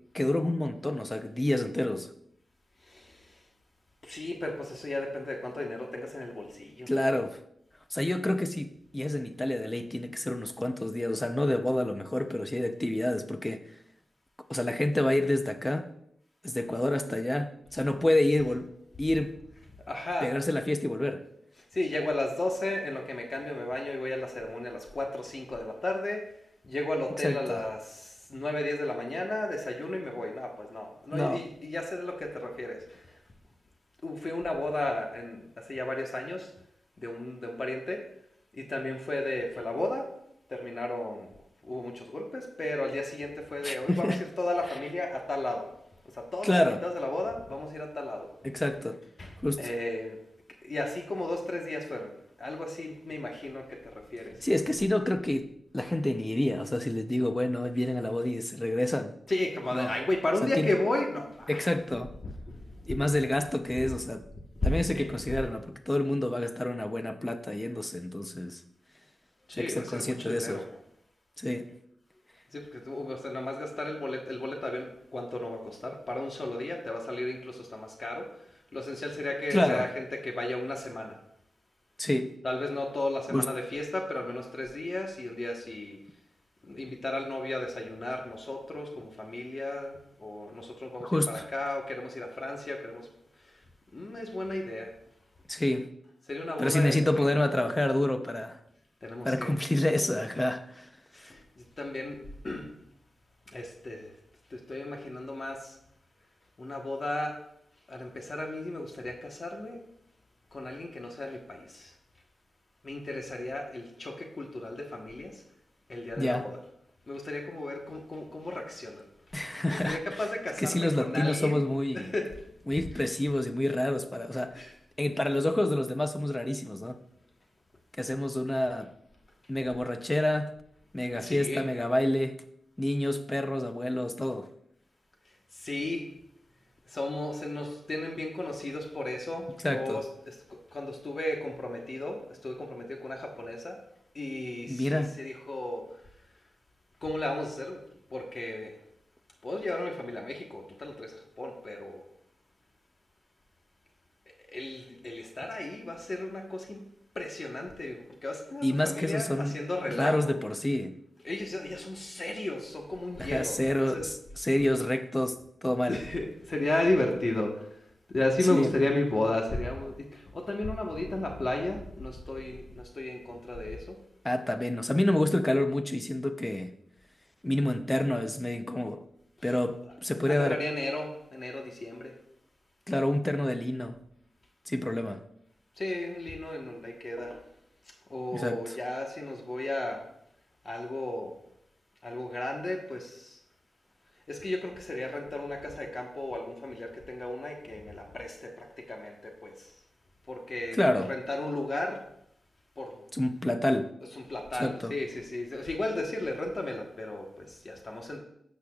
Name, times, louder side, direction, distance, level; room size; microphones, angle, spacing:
voice 1, 0.1-2.1 6.9-7.4 7.9-8.7 8.9-13.7 14.5-15.9 16.4-18.7 19.0-19.4 20.2-21.2 27.2-27.6 31.1-31.4 43.6-44.2 46.4-46.8 48.4-49.0 49.4-49.7 54.4-59.1 59.7-59.9 60.5-60.7 61.5-62.1 62.9-64.2 64.6-68.6 69.6-70.6 71.4-71.7 79.5-79.9 82.0-82.3 83.3-83.5 91.0-91.4 95.5-95.9 96.6-98.6 99.2-100.9 116.2-116.5 119.3-120.2 120.6-122.1 122.7-124.6 125.0-127.0 128.0-128.9 129.5-130.5 130.9-132.4 132.8-134.5 139.6-140.0 144.7-145.1 158.6-159.5 160.0-160.9 163.2-165.4 165.6-166.0 168.5-168.7 174.2-176.7 177.4-179.0 179.4-180.6 182.9-184.0 184.7-185.2 188.3-188.6 200.7-201.1 203.1-203.9 204.5-205.0, left 1 dB, 15° left, 0.6 m, -28 dB
voice 2, 4.0-6.9 19.9-20.3 21.7-26.2 26.6-33.1 34.0-36.5 37.0-38.0 38.6-40.1 40.5-41.3 41.6-45.7 46.1-48.3 49.2-50.2 50.6-54.5 59.3-61.7 62.2-62.6 63.8-63.9 64.6-65.4 69.5-70.8 72.5-78.3 78.7-81.2 82.4-86.0 86.7-93.1 93.9-94.9 96.3-97.4 99.0-99.5 101.1-102.7 103.5-104.1 104.5-105.7 106.6-107.4 107.9-109.8 110.5-111.9 112.8-115.4 115.9-116.6 117.1-119.0 119.7-121.6 121.9-122.4 122.9-123.0 124.5-124.7 131.1-131.6 135.6-136.1 136.9-143.8 144.1-145.9 147.0-147.8 148.1-148.7 149.4-152.0 154.5-156.8 157.1-160.2 161.2-164.1 165.9-167.7 168.1-174.0 179.5-179.6 180.3-182.2 185.8-187.4 188.1-190.1 190.6-191.3 192.0-193.4 194.3-199.7 200.3-200.8 201.0-202.0 202.8-203.0 204.2-208.2, left 2 dB, 40° left, 1.2 m, -34 dB
13.0 x 8.1 x 2.4 m
wide cardioid pair, 130°, 0 cm